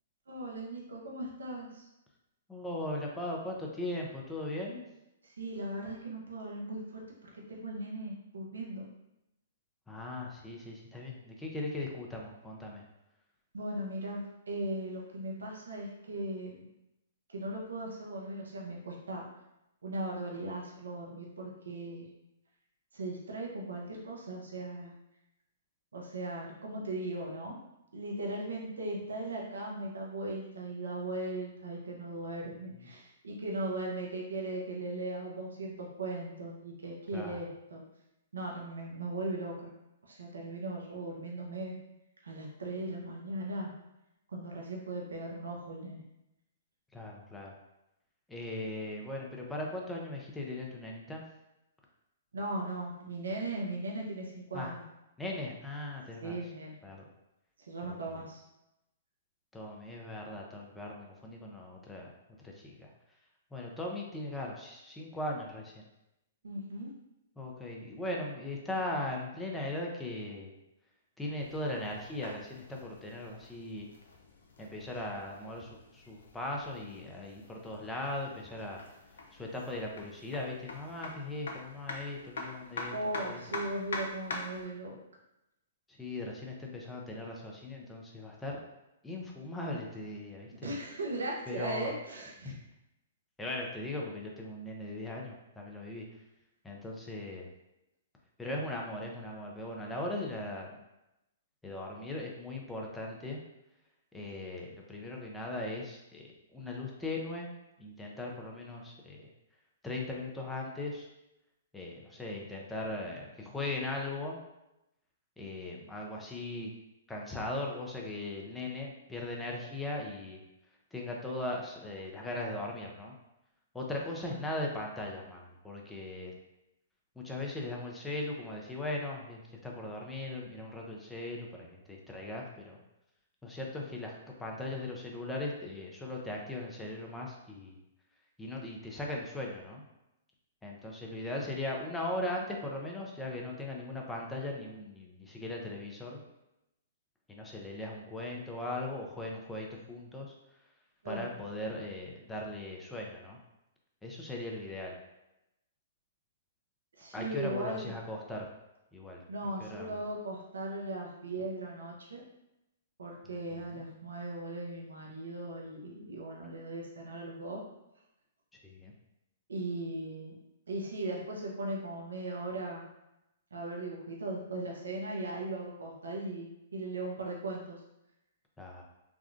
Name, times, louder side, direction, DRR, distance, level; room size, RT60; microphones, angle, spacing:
voice 1, 0.3-1.9 5.2-8.8 13.5-16.7 17.3-19.2 19.8-22.1 22.9-24.9 25.9-27.6 27.9-37.8 38.3-39.7 40.1-41.7 42.2-43.7 44.3-46.0 52.3-54.8 56.2-56.7 57.7-58.4 66.4-66.9 82.9-84.9 90.6-92.6 124.3-124.4 151.0-151.3 157.0-157.9 159.3-162.2 163.0-167.6 169.5-170.3 170.7-172.8 173.5-177.8, right 2 dB, 80° right, -2 dB, 0.7 m, -38 dB
voice 2, 2.5-4.8 9.9-12.8 32.7-32.9 37.1-37.4 46.9-47.6 48.3-51.2 54.5-54.7 55.2-56.4 56.8-57.1 57.8-58.3 59.5-62.1 62.4-62.9 63.5-65.8 67.4-70.5 71.2-73.9 74.6-78.8 79.3-83.4 85.9-88.6 89.0-90.7 91.5-91.9 92.4-92.6 93.4-96.1 96.6-97.5 98.4-100.8 101.6-103.4 104.1-107.5 107.8-109.3 109.8-111.1 111.7-114.4 115.4-116.7 117.1-120.4 120.9-123.1 123.7-126.3 127.2-132.8 133.4-137.8 138.4-139.8 140.6-146.2 147.3-150.3 151.0-153.4 154.0-154.9 157.1-158.5 158.9-159.2 159.6-159.9 163.5-163.8 168.5-168.9 178.6-178.8, left 2 dB, 10° left, -1 dB, 0.6 m, -39 dB
sound 1, 71.4-84.7, left 3 dB, 70° left, 0.5 m, -45 dB
3.5 x 2.2 x 2.5 m, 0.89 s
hypercardioid pair, 120°, 0 cm